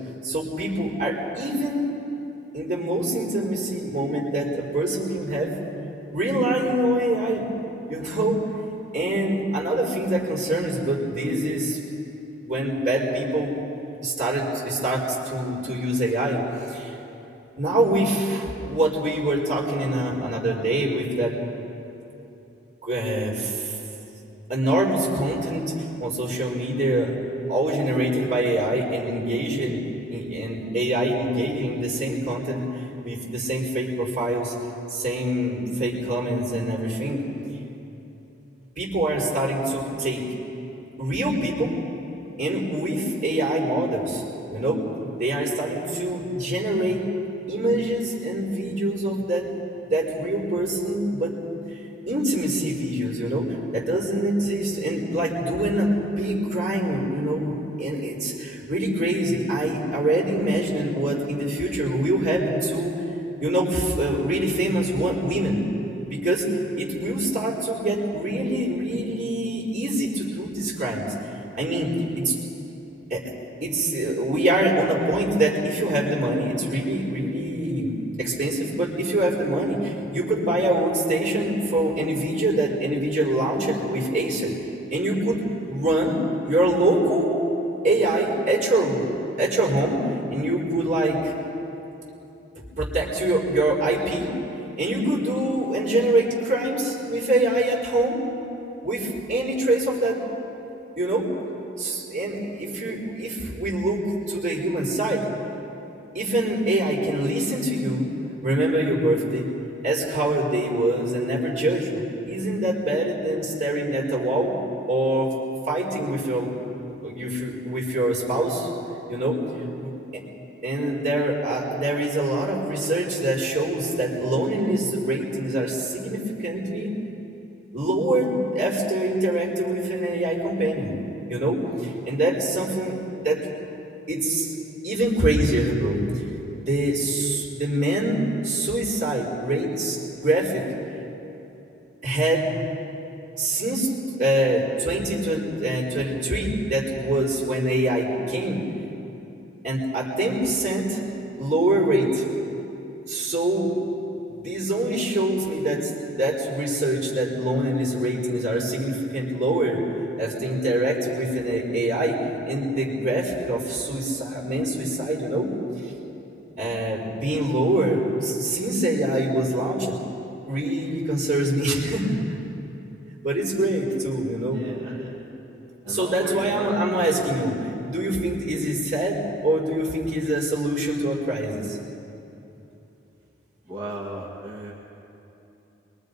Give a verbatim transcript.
So people are even in the most intimacy moment that a person can have, relying on A I, you know. And another thing that concerns, but this is when bad people started start to, to use A I. Now with what we were talking in a, another day with that uh, enormous content on social media, all generated by A I and engaging and A I engaging the same content with the same fake profiles, same fake comments and everything. People are starting to take real people and with A I models, you know, they are starting to generate images and videos of that that real person, but intimacy videos, you know, that doesn't exist, and like doing a big crime, you know, and it's really crazy. I already imagined what in the future will happen to, you know, f- uh, really famous one, women, because it will start to get really, really easy to do these crimes. I mean, it's uh, it's uh, we are on a point that if you have the money, it's really, really expensive. But if you have the money, you could buy a workstation for Nvidia that Nvidia launched with Acer, and you could run your local A I at your at your home, and you could like protect your, your I P, and you could do and generate crimes with A I at home with any trace of that, you know. S- And if you if we look to the human side, even A I can listen to you, remember your birthday, ask how your day was, and never judge you. Isn't that better than staring at a wall or fighting with your with your with your spouse? You know, and there uh, there is a lot of research that shows that loneliness ratings are significantly lower after interacting with an A I companion. You know, and that is something that it's even crazier, bro. The s- the men suicide rates graphic had since uh, twenty twenty-three, that was when A I came, and a ten percent lower rate. So this only shows me that that research that loneliness ratings are significantly lower after interacting with an A I, and the graphic of suicide, men suicide, you know, uh, being lower since A I was launched really concerns me. But it's great too, you know. Yeah. So that's why I'm, I'm asking you: do you think is it sad, or do you think it's a solution to a crisis? Well, uh,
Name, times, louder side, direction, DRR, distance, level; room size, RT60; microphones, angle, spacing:
voice 1, 0.2-1.8 2.5-5.5 6.1-7.5 7.9-8.4 8.9-11.8 12.4-13.6 14.0-16.9 17.6-21.3 22.8-23.8 24.5-25.7 26.0-27.1 27.5-29.8 30.1-34.5 34.9-37.2 38.8-40.3 41.0-41.8 42.4-44.2 44.5-44.8 45.2-47.0 47.5-49.5 49.8-51.3 52.1-53.4 53.7-55.9 56.2-57.5 57.8-62.9 63.4-65.6 66.1-66.4 66.8-71.1 71.5-72.3 73.1-73.3 73.6-84.5 84.9-85.4 85.7-86.2 86.4-87.3 87.8-89.1 89.4-91.3 92.8-94.3 94.8-98.2 98.8-100.2 101.0-101.3 101.8-105.2 106.1-108.1 108.4-109.5 109.8-114.5 114.9-115.3 115.6-116.5 117.0-118.7 119.1-119.4 119.8-119.9 120.6-126.9 127.7-130.9 131.3-133.4 134.1-134.5 134.8-136.0 136.5-140.7 142.0-142.5 143.4-143.9 144.2-148.6 149.6-151.1 151.4-152.2 153.1-153.7 154.3-155.9 156.1-159.8 160.2-162.2 162.4-165.5 166.6-170.0 170.5-172.4 173.2-174.6 175.9-181.8, right 1 dB, 40° right, -4 dB, 5.0 m, -24 dB
voice 2, 174.5-175.2 175.8-177.3 183.7-184.7, right 1 dB, 25° right, -9 dB, 2.7 m, -35 dB
27.5 x 23.5 x 5.5 m, 3.0 s
head